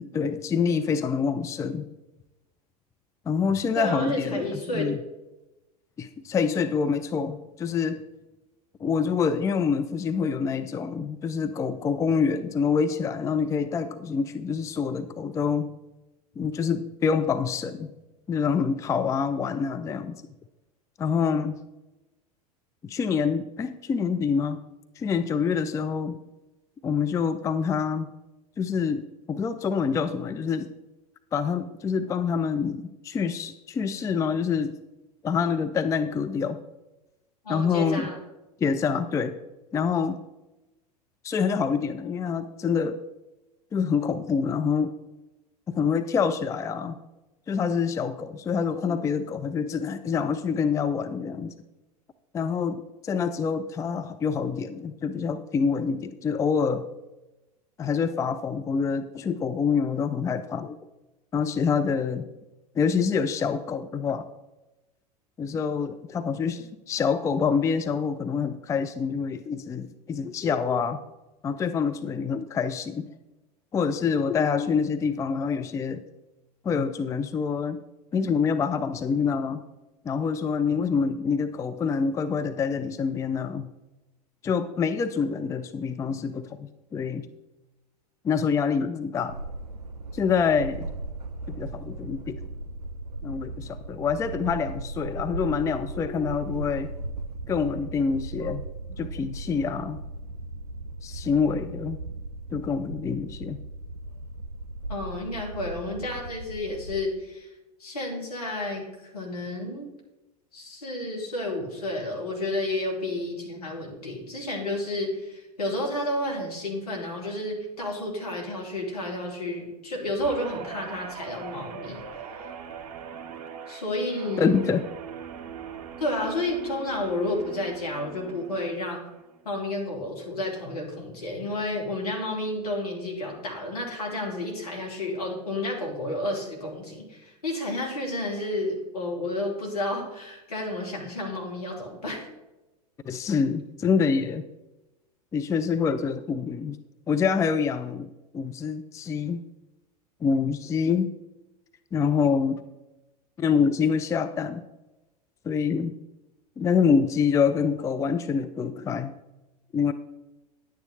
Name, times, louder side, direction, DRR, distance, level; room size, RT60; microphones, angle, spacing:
voice 1, 0.0-1.9 3.3-5.0 6.0-8.0 8.8-15.7 16.4-17.9 18.3-20.2 21.0-21.6 22.8-24.6 25.0-26.2 26.8-28.1 28.6-30.7 31.3-34.7 35.2-36.6 37.5-38.1 38.6-39.4 39.7-40.2 41.2-43.0 43.7-44.9 45.7-47.0 47.5-51.5 52.3-56.8 57.8-60.8 61.3-62.3 62.8-64.2 65.4-71.0 71.4-73.1 73.7-76.0 76.6-77.8 78.1-79.6 80.0-83.7 84.4-87.3 88.2-89.4 90.1-90.9 91.5-92.4 93.2-96.9 97.5-98.6 99.0-100.0 101.0-102.0 102.5-103.6 124.4-124.8 143.0-144.4 145.3-146.8 147.1-149.4 150.2-151.1 151.9-152.6 153.4-154.6 155.5-155.9 156.6-159.2 159.7-159.9, left 6 dB, 15° left, 10 dB, 0.4 m, -26 dB
voice 2, 3.7-4.9 37.4-38.2 104.9-107.5 107.8-108.9 109.1-109.9 110.5-122.0 122.4-122.5 123.7-124.6 126.0-129.0 129.4-142.3, left 1 dB, 70° left, -2 dB, 3.0 m, -31 dB
sound 1, 89.3-107.1, right 2 dB, 80° right, 0.5 m, -37 dB
Guitar, 120.2-128.8 129.2-129.5, right 7 dB, 50° right, 1.6 m, -41 dB
10.5 x 8.8 x 4.0 m, 1.0 s
figure-of-eight pair, 85°, 20 cm